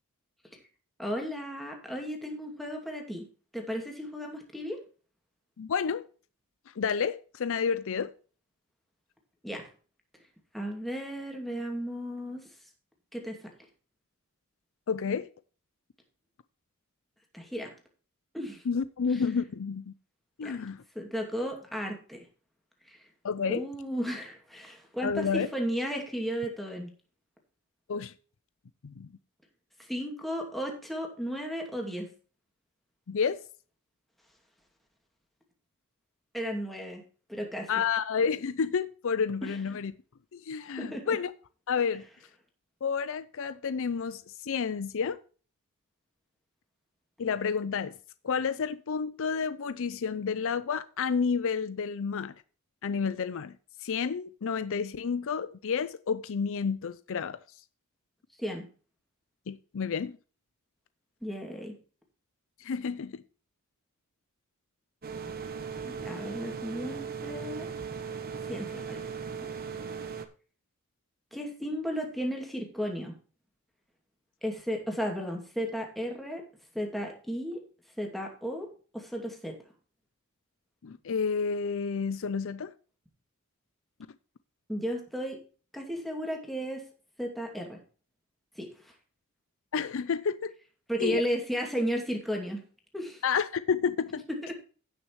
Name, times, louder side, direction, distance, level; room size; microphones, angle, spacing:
voice 1, 1.0-3.3 3.5-4.8 9.4-9.7 10.5-12.5 13.1-13.5 17.3-17.7 18.3-18.6 20.4-20.6 20.9-22.2 22.9-23.0 23.5-26.9 29.9-32.1 36.3-37.0 37.3-37.7 39.4-39.5 40.8-41.2 58.4-58.7 61.2-61.8 65.8-67.7 68.5-69.0 71.3-73.1 74.4-76.4 76.7-77.6 78.0-78.7 78.9-79.5 84.7-85.4 85.7-86.8 87.2-87.8 88.6-88.9 90.9-92.6 92.9-93.2 94.3-94.4, equal, ahead, 2.5 m, -34 dB
voice 2, 5.6-6.1 6.8-8.1 14.9-15.3 18.7-19.9 20.4-20.8 23.2-23.6 25.0-25.5 27.9-28.1 28.8-29.1 33.1-33.4 37.7-39.9 40.3-41.3 41.7-42.0 42.8-45.2 47.2-48.0 48.2-52.3 52.8-57.4 59.5-60.2 62.6-63.2 80.8-82.7 89.7-90.5 91.0-91.2 93.2-94.2, left 6 dB, 65° left, 0.5 m, -30 dB
sound 1, 65.0-70.3, right 6 dB, 45° right, 1.0 m, -38 dB
16.5 x 6.3 x 3.1 m
head